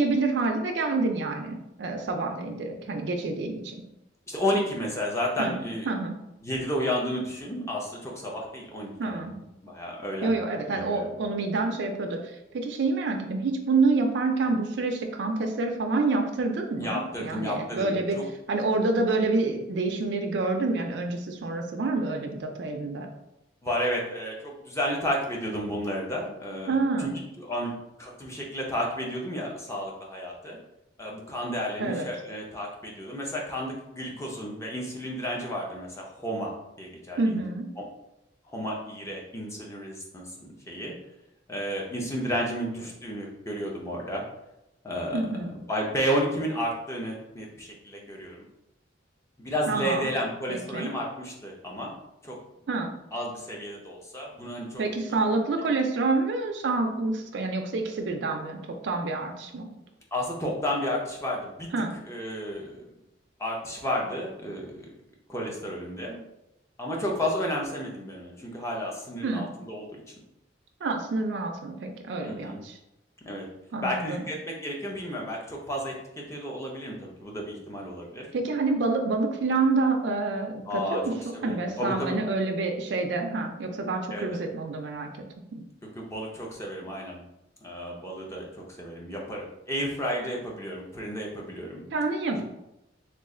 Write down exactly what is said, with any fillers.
Yiyebilir hâline geldin yani, eee, sabahleyin direkt, hani, gece değil için. İşte on iki mesela zaten, Hıı. Hı eee, hı. yedide uyandığını düşün. Aslında çok sabah değil on iki yani. Hıı. Bayağı Yo, yo, öğlen. evet, hani, o Eee onu miden şey yapıyordur. Peki şeyi merak ettim, hiç bunu yaparken bu süreçte kan testleri falan yaptırdın mı? Yaptırdım, Yani, böyle yaptırdım. bir, Çok hani, orada da böyle bir değişimleri gördün mü? Yani öncesi sonrası var mı öyle bir data elinde? Var evet, eee, çok düzenli takip ediyordum bunları da. Eee, çünkü Ha. an katı bir şekilde takip ediyordum ya sağlıklı hayatı. Eee, bu kan değerlerini şey, Evet. eee, takip ediyordum. Mesela kandaki glikozun ve insülin direnci vardır mesela HOMA diye Hı geçer İngiliz hı. ho HOMA-IR, insulin resistance'ın şeyi. Eee, insülin direncimin düştüğünü görüyordum orada. Eee, Hı hı. bay B on ikimin arttığını net bir şekilde görüyorum. Biraz A! LDL'm, kolesterolüm Peki. artmıştı ama çok Ha. az bir seviyede de olsa. Bunu, hani, çok Peki sağlıklı kolesterol mü, sağlıksız yani yoksa ikisi birden mi, toptan bir artış mı oldu? Aslında toptan bir artış vardı. Bir tık, Hah. eee, artış vardı, eee, kolesterolümde ama çok fazla önemsemedim ben onu. Çünkü hâlâ sınırın Hıı. altında olduğu için. Ha, sınırın altında peki, Hı öyle bir hı. artış. Evet. Belki dikkat Mantıklı. etmek gerekiyor, bilmiyorum. Belki çok fazla et tüketiyor da olabilirim tabii ki. Bu da bir ihtimal olabilir. Peki, hani, balı balık filan da, eee, katıyor A! Çok musun? Hani, severim. Tabii, beslenmene tabii. öyle bir şeyde Ha, yoksa daha çok kırmızı Evet. et mi onu da merak ettim. Hı. Yok, yok, balık çok severim aynen. Eee, balığı da çok severim, yaparım. Airfryer'da yapabiliyorum, fırında yapabiliyorum. Kendin yap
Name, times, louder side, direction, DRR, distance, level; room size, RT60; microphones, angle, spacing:
voice 1, 0.0-3.8 5.4-5.6 5.9-6.2 9.0-9.4 10.2-18.2 18.5-23.1 26.7-27.2 31.8-32.1 37.2-37.7 45.1-45.5 49.7-50.1 50.5-50.9 52.7-52.9 54.8-58.6 58.8-59.7 61.7-61.9 69.2-69.4 70.8-72.8 73.7-74.2 78.3-81.1 81.4-85.1 85.5-85.6 91.9-92.4, right 3 dB, 65° right, 3 dB, 0.4 m, -27 dB
voice 2, 4.3-5.9 6.4-9.2 9.6-11.2 16.8-18.2 23.6-30.6 31.0-36.5 36.8-37.4 37.8-37.9 38.5-40.9 41.5-44.2 44.8-48.5 49.4-51.9 52.2-52.4 53.1-54.8 55.1-55.2 60.1-61.7 62.1-62.9 63.4-64.9 65.3-66.2 66.8-70.1 72.2-72.6 73.2-73.5 73.8-78.3 80.7-81.0 81.3-82.2 84.1-84.4 85.8-87.2 87.6-91.8, equal, 15° left, -2 dB, 0.6 m, -32 dB
3.1 x 2.4 x 3.6 m, 0.90 s
head